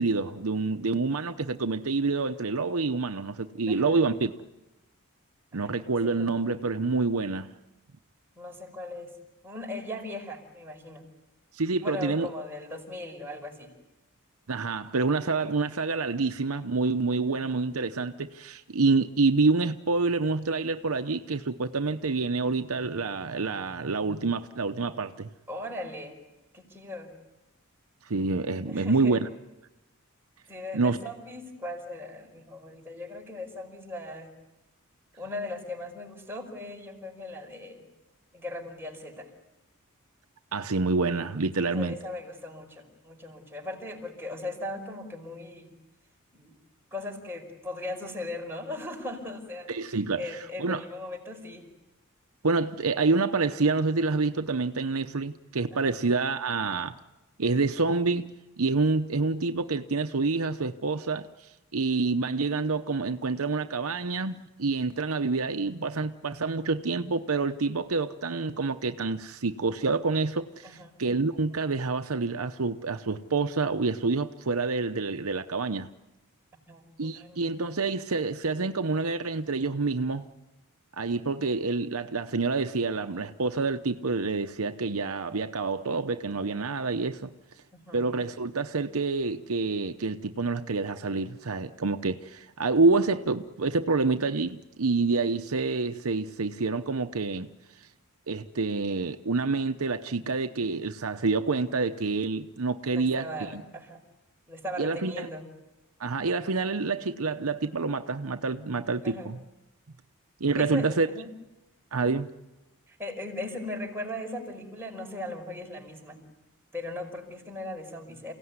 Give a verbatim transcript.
híbrido, de un, de un humano que se convierte híbrido entre lobo y humano, no sé, y lobo y vampiro. No recuerdo el nombre, pero es muy buena. No sé cuál es. Una, ella es vieja, me imagino. Sí, sí, pero bueno, tiene como del dos mil o algo así. Ajá, pero es una saga, una saga larguísima, muy, muy buena, muy interesante. Y, y vi un spoiler, unos trailers por allí que supuestamente viene ahorita la, la, la, última, la última parte. Órale, qué chido. Sí, es, es muy buena. Sí, de, no, de zombies, ¿cuál será mi favorita? Yo creo que de zombies la, una de las que más me gustó fue, yo creo que la de Guerra Mundial Z. Ah, sí, muy buena, literalmente. Esa me gustó mucho, mucho, mucho. Aparte porque, o sea, estaban como que muy... cosas que podrían suceder, ¿no? O sea, sí, sí, claro. En, en bueno, algún momento sí. Bueno, eh, hay una parecida, no sé si la has visto, también está en Netflix, que es parecida a... es de zombie y es un, es un tipo que tiene a su hija, su esposa, y van llegando, como encuentran una cabaña y entran a vivir ahí, pasan, pasan mucho tiempo, pero el tipo quedó tan, como que tan psicoseado con eso, ajá, que él nunca dejaba salir a su, a su esposa y a su hijo fuera de, de, de la cabaña. Y, y entonces ahí se, se hacen como una guerra entre ellos mismos, allí porque él, la, la señora decía, la, la esposa del tipo le decía que ya había acabado todo, que no había nada y eso. Pero resulta ser que, que, que el tipo no las quería dejar salir. O sea, como que ah, hubo ese, ese problemita allí y de ahí se, se, se hicieron como que este, una mente, la chica, de que o sea, se dio cuenta de que él no quería estaba, que... Ajá, le estaba y, al final, ajá, y al final la, chica, la, la tipa lo mata, mata, mata al tipo. Ajá. Y resulta esa, ser... Adiós. Eh, eh, me recuerda a esa película, no sé, a lo mejor es la misma. Pero no, porque es que no era de zombies, ¿eh?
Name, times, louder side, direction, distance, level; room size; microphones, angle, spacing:
voice 1, 0.0-4.3 5.5-7.5 11.5-12.3 14.5-25.3 28.1-29.3 30.7-31.0 40.5-41.9 49.7-50.2 50.6-50.8 52.4-57.0 57.4-58.3 58.6-61.3 61.7-75.9 77.0-80.2 81.0-87.3 87.9-97.5 98.3-103.6 104.8-105.3 106.0-109.4 110.4-111.1 111.9-112.3, right 3 dB, 70° right, 0.9 m, -27 dB
voice 2, 3.7-4.0 5.5-6.4 8.4-9.1 9.4-11.0 11.8-13.7 17.3-17.4 25.5-26.2 26.5-27.1 28.7-29.2 30.5-34.3 35.2-37.9 38.3-39.3 41.6-45.7 46.3-46.5 46.9-49.7 50.2-51.7 55.8-56.0 70.6-71.0 76.7-77.4 87.7-88.0 102.9-104.0 104.5-105.4 109.0-109.3 110.6-111.3 112.9-116.2 116.7-118.3, left 2 dB, 10° right, 5.3 m, -38 dB
29.0 x 17.0 x 9.7 m
head